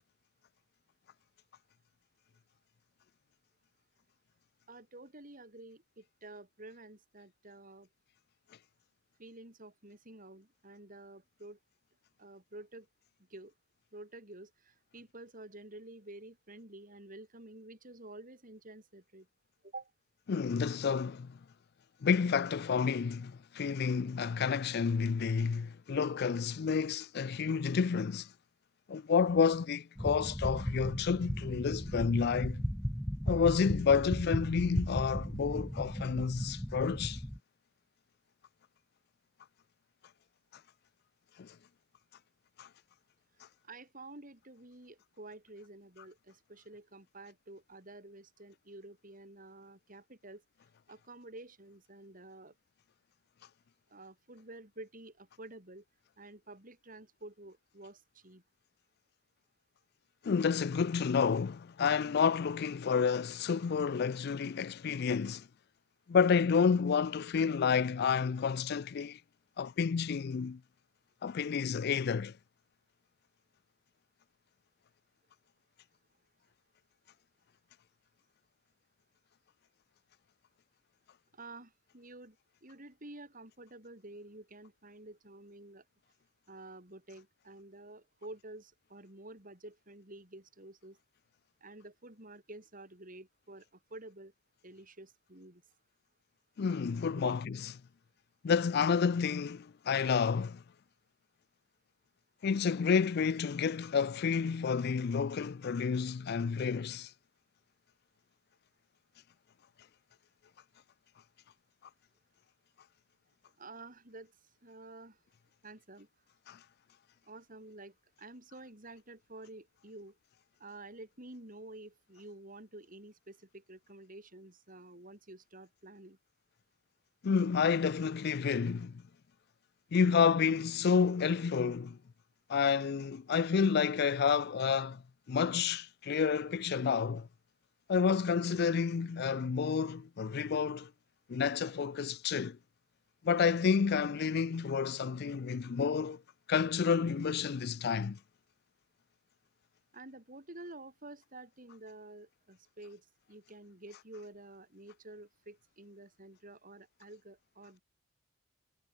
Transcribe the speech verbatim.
I totally agree. It uh, prevents that uh, feelings of missing out and the pro- uh, protege- proteges. Peoples are generally very friendly and welcoming, which is always enchants the trip. Hmm, that's a big factor for me. Feeling a connection with the locals makes a huge difference. What was the cost of your trip to Lisbon like? Was it budget friendly or more often a splurge? I found it to be quite reasonable, especially compared to other Western European uh, capitals. Accommodations and uh, uh, food were pretty affordable, and public transport w- was cheap. Hmm, that's a good to know. I'm not looking for a super luxury experience, but I don't want to feel like I'm constantly a pinching a pennies either. Uh, you you did be a comfortable there. You can find a charming uh, boutique, and the hotels are more budget friendly guest houses, and the food markets are great for affordable, delicious meals. Hmm, food markets. That's another thing I love. It's a great way to get a feel for the local produce and flavors. Uh, that's uh, handsome, awesome. Like I'm so excited for y- you. Uh, let me know if you want to any specific recommendations uh, once you start planning. Hmm, I definitely will. You have been so helpful, and I feel like I have a much clearer picture now. I was considering a more remote, nature focused trip, but I think I'm leaning towards something with more cultural immersion this time. And the Portugal offers that in the uh, spades. You can get your uh, nature fix in the center or alga or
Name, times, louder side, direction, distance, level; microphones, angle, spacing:
voice 1, 4.7-7.9 9.2-11.6 12.2-12.9 13.3-13.5 13.9-19.3 19.6-19.9 43.6-50.4 50.9-52.5 53.9-55.8 56.2-58.4 81.3-82.4 82.6-85.8 86.5-91.0 91.6-94.3 94.6-95.6 97.1-97.4 113.6-114.3 114.6-115.2 115.6-116.1 117.3-120.2 120.6-126.2 149.9-157.8, right 2 dB, 45° right, 7.1 m, -50 dB
voice 2, 20.3-21.4 22.0-28.3 28.9-32.6 33.3-37.2 41.4-41.6 42.6-42.7 60.2-65.5 66.1-69.2 69.6-70.6 71.2-72.3 96.6-97.4 98.4-100.6 102.4-107.1 116.5-116.6 127.2-129.0 129.9-132.0 132.5-135.0 135.3-137.3 137.9-140.9 141.3-142.6 143.2-146.2 146.5-148.2, left 6 dB, 55° left, 0.4 m, -30 dB
sound 1, 30.0-37.4, equal, ahead, 2.4 m, -36 dB
head